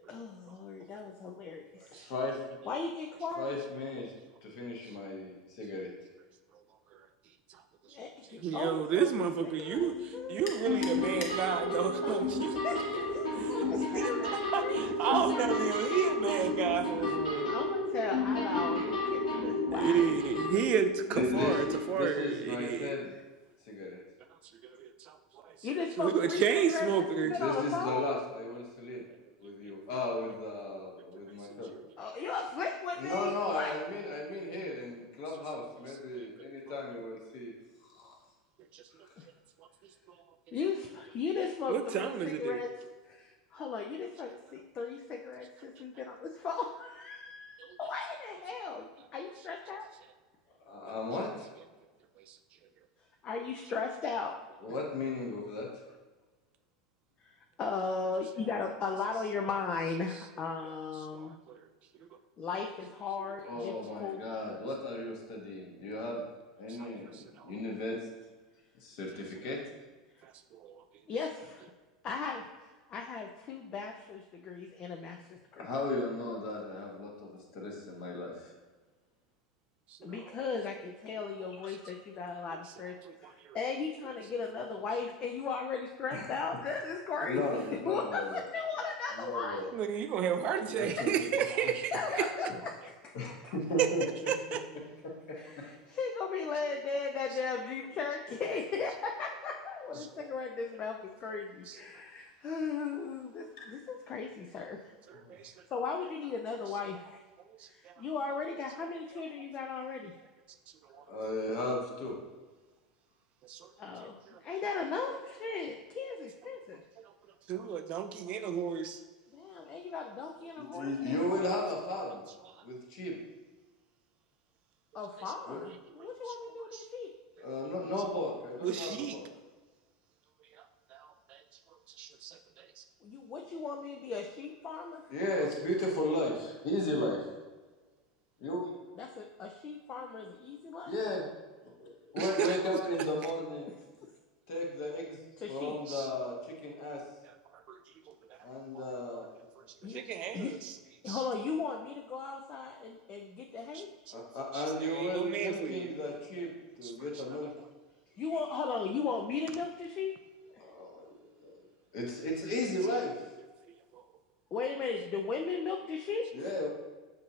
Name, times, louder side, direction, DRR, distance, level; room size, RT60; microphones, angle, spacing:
voice 1, 0.1-2.0 2.6-3.6 7.9-9.1 9.4-10.5 12.0-12.1 12.6-14.3 14.6-14.8 15.0-15.6 17.0-17.1 17.4-20.0 21.3-21.5 22.1-22.2 25.6-28.2 32.0-33.7 39.2-39.3 40.5-42.7 43.1-49.9 53.2-54.3 57.2-61.4 62.4-64.2 70.2-70.3 71.1-71.7 72.0-72.4 72.9-75.7 80.0-89.7 91.9-92.5 92.8-93.5 95.4-104.8 105.4-107.2 107.7-110.1 113.8-116.8 119.3-121.7 124.9-127.1 133.0-135.0 139.0-140.9 145.4-145.8 149.8-150.0 150.3-150.6 151.0-153.9 158.2-160.1 160.5-160.6 164.5-166.3, left 5 dB, 35° left, 2 dB, 0.4 m, -37 dB
voice 2, 1.9-2.4 3.4-4.1 4.4-5.9 21.1-21.5 21.9-23.1 23.6-24.0 26.9-29.0 29.4-31.7 33.0-37.5 37.9-38.1 50.6-51.5 54.6-55.7 63.4-66.3 66.6-68.0 68.7-69.6 75.5-78.5 86.1-86.3 87.3-88.4 89.1-89.7 90.7-91.3 92.5-92.6 93.1-94.3 95.0-95.7 103.6-103.7 105.2-105.3 110.9-112.2 120.6-122.2 122.6-123.2 125.5-125.6 127.4-129.2 135.1-137.3 138.4-138.6 140.9-141.2 141.6-143.7 144.5-145.2 145.5-147.0 148.4-149.3 154.1-157.5 160.6-161.6 161.9-163.3 166.3-166.7, left 1 dB, 55° left, 0 dB, 1.1 m, -36 dB
voice 3, 8.3-12.6 13.3-17.6 19.7-22.9 24.6-25.7 26.0-27.3 29.7-29.8 30.7-30.9 31.6-31.8 36.1-36.3 38.7-39.1 39.6-39.7 40.1-40.2 41.7-42.6 47.6-47.8 50.9-51.0 52.2-52.4 61.1-61.7 62.0-62.2 64.5-64.6 66.7-67.5 70.2-70.8 79.9-80.3 82.7-82.8 83.0-83.6 89.7-92.3 93.4-93.5 93.8-94.6 100.2-100.3 101.7-101.8 105.1-105.6 107.5-108.0 110.8-111.1 113.4-113.7 114.3-114.6 117.0-117.1 117.5-119.0 122.6-122.7 126.0-126.9 128.6-129.2 130.6-130.7 130.9-131.4 132.0-132.8 142.2-142.6 145.9-146.1 147.5-147.8 148.1-148.4 148.7-148.8 149.6-150.8 151.0-151.2 153.7-154.3 154.5-155.9 156.8-157.4 163.9-164.0, right 8 dB, 40° right, 9 dB, 0.3 m, -34 dB
sound 1, 9.7-10.4 10.6-21.8, left 2 dB, 80° left, 1.3 m, -32 dB
6.5 x 2.7 x 2.7 m, 1.3 s
figure-of-eight pair, 80°, 3 cm